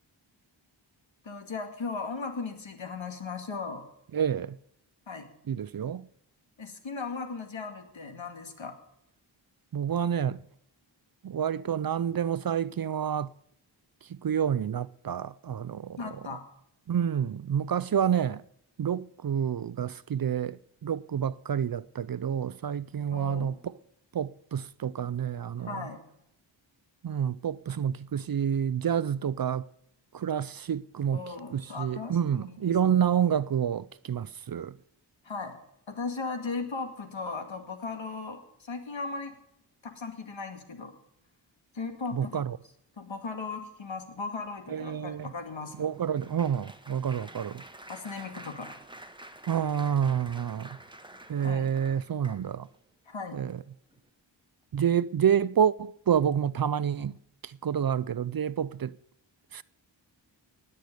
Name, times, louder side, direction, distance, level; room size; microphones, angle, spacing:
voice 1, 1.2-3.8 5.1-5.3 6.6-8.7 16.0-16.4 23.1-23.5 25.6-26.0 31.1-32.8 35.2-35.6 35.9-39.3 39.8-40.9 41.7-42.4 43.0-45.7 47.9-48.7 51.4-51.7 53.1-53.4, left 4 dB, 70° left, 2.4 m, -37 dB
voice 2, 4.1-4.6 5.5-6.1 9.7-10.4 11.2-13.3 14.1-16.0 16.9-18.4 18.8-23.8 24.1-25.9 27.0-29.6 30.1-31.2 31.5-34.8 42.1-42.6 44.7-45.3 45.8-47.6 49.5-50.8 51.3-52.7 53.3-53.6 54.7-57.2 57.4-59.0 59.5-59.6, right 8 dB, 50° right, 0.5 m, -28 dB
Applause, 44.4-52.8 53.4-53.6 53.9-54.1, right 1 dB, 10° right, 1.4 m, -49 dB
19.0 x 6.6 x 8.1 m
cardioid pair, 45°, 47 cm